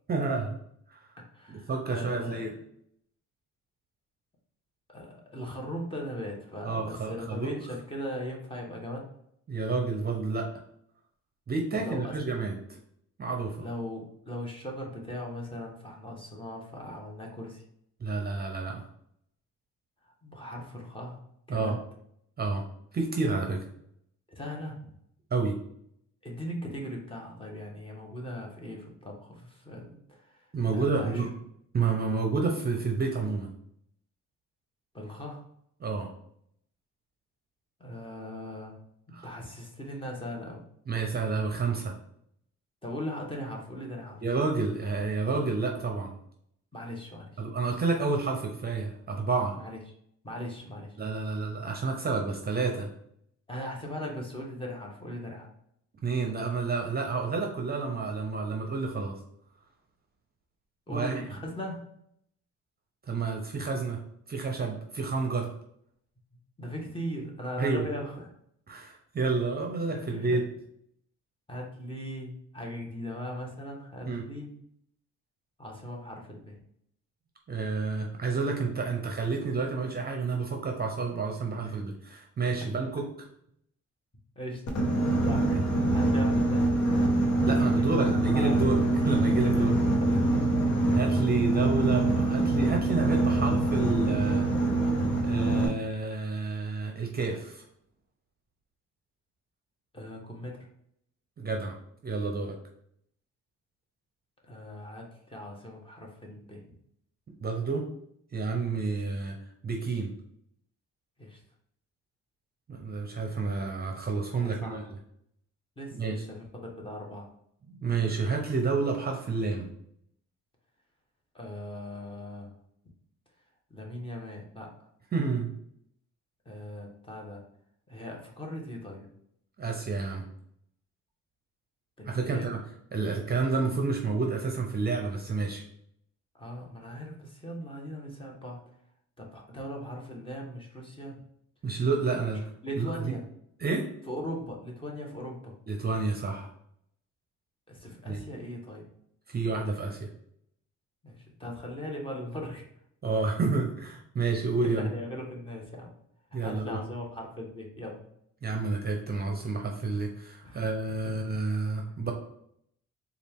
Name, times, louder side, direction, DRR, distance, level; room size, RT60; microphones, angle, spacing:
voice 1, 0.1-0.6 0.9-1.0 1.5-2.5 6.6-7.5 9.5-10.5 11.5-12.8 13.2-13.6 18.0-18.8 21.5-21.8 22.4-22.6 22.9-23.6 25.3-25.6 30.5-31.3 31.7-33.5 35.8-36.1 39.1-39.3 40.9-41.9 44.2-46.1 47.4-49.5 51.0-52.9 56.0-59.1 60.9-61.2 63.1-64.0 64.3-65.5 67.6-67.8 68.7-70.4 74.1-74.2 77.5-83.0 85.5-85.6 87.5-89.7 90.9-94.5 95.2-97.6 101.4-101.8 102.0-102.5 107.4-107.8 108.3-109.4 109.6-110.1 112.7-114.8 115.9-116.2 117.7-119.7 125.1-125.5 129.6-130.3 132.1-132.6 132.9-135.6 141.6-142.5 142.8-143.1 143.6-143.8 145.7-146.5 148.1-148.2 149.3-150.1 153.0-154.9 156.3-156.8 158.4-162.1, right 4 dB, 30° right, 2 dB, 0.6 m, -29 dB
voice 2, 1.3-2.4 4.9-9.1 11.7-12.2 13.6-17.6 20.2-21.8 24.3-24.9 26.2-31.3 34.9-35.4 37.8-38.8 39.1-40.6 42.8-44.2 46.7-47.4 49.5-49.8 50.2-51.0 53.5-55.5 60.9-61.9 66.6-68.3 69.9-70.4 71.5-74.5 75.6-76.6 81.6-81.7 84.3-84.6 85.2-85.6 85.9-86.7 87.7-87.9 88.2-88.6 89.5-90.4 99.9-100.7 104.4-106.7 111.2-111.4 114.4-114.9 115.8-117.3 121.3-122.5 123.7-124.7 126.4-127.4 127.9-129.1 132.0-132.6 136.3-138.7 139.2-141.2 142.6-143.3 144.1-145.5 147.7-148.9 151.0-152.6 154.6-155.9 156.3-158.0 160.4-160.6, left 1 dB, 15° left, -1 dB, 1.1 m, -39 dB
Boat Water vehicle, 84.7-95.7, right 2 dB, 75° left, 1.0 m, -25 dB
4.1 x 2.4 x 3.5 m, 0.71 s
cardioid pair, 90°, 30 cm